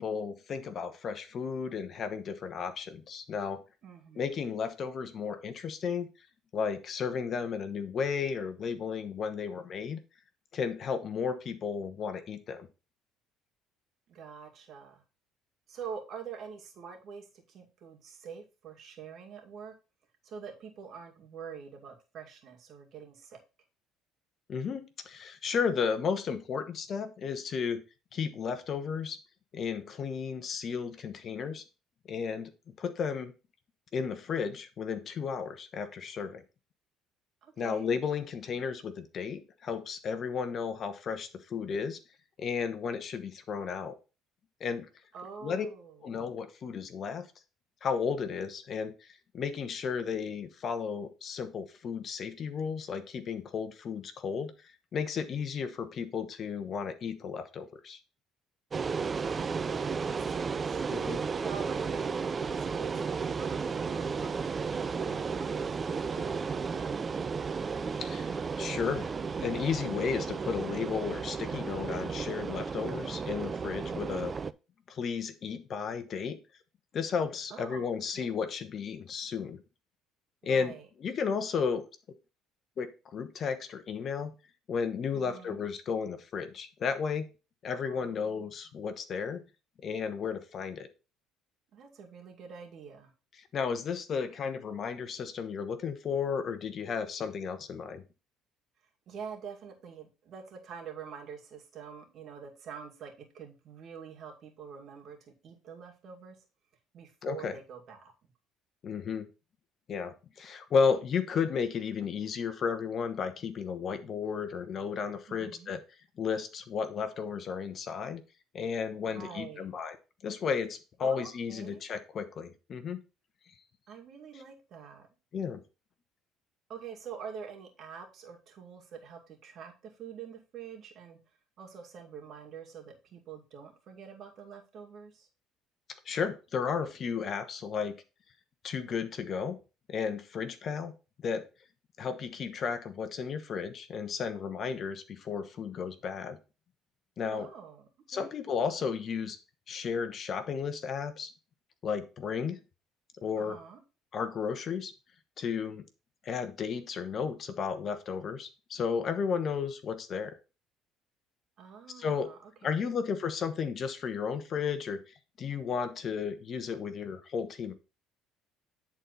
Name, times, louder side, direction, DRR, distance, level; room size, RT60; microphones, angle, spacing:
voice 1, 0.0-3.6 4.2-6.1 6.5-10.0 10.5-12.7 24.5-27.8 28.1-29.2 29.5-31.6 32.0-33.3 33.9-36.4 37.6-42.0 42.4-43.9 44.6-44.9 45.4-45.7 46.0-47.3 47.8-54.5 54.9-58.0 60.9-61.2 67.9-74.3 74.9-76.4 76.9-79.6 80.4-80.7 81.0-81.8 82.8-84.3 84.7-87.3 87.6-89.4 89.8-90.9 93.5-98.0 107.2-107.6 108.8-109.3 109.9-115.8 116.2-118.2 118.5-120.0 120.2-123.0 125.3-125.6 136.0-137.9 138.6-139.6 139.9-140.9 141.2-141.5 142.0-146.4 147.2-147.5 148.1-149.4 149.7-151.3 151.8-152.6 153.2-153.6 154.1-154.9 155.4-155.8 156.2-160.4 162.0-162.3 162.6-165.0 165.4-167.7, left 6 dB, 45° left, 10 dB, 1.1 m, -33 dB
voice 2, 3.8-4.5 14.1-15.0 15.7-19.7 20.2-23.4 37.4-37.9 45.1-46.1 59.1-60.8 61.4-67.0 77.5-77.9 78.1-78.3 80.4-80.9 85.1-85.6 87.8-88.5 91.7-93.1 99.1-106.4 106.9-108.3 115.3-115.7 119.1-119.7 121.0-121.8 123.9-125.1 126.7-131.2 131.6-135.3 147.3-148.3 153.4-153.8 161.6-162.9, right 7 dB, 55° right, 2 dB, 2.2 m, -46 dB
sound 1, 58.7-74.5, right 5 dB, 30° right, 0.4 m, -33 dB
9.9 x 4.3 x 4.1 m, 0.31 s
cardioid pair, 100°, 0 cm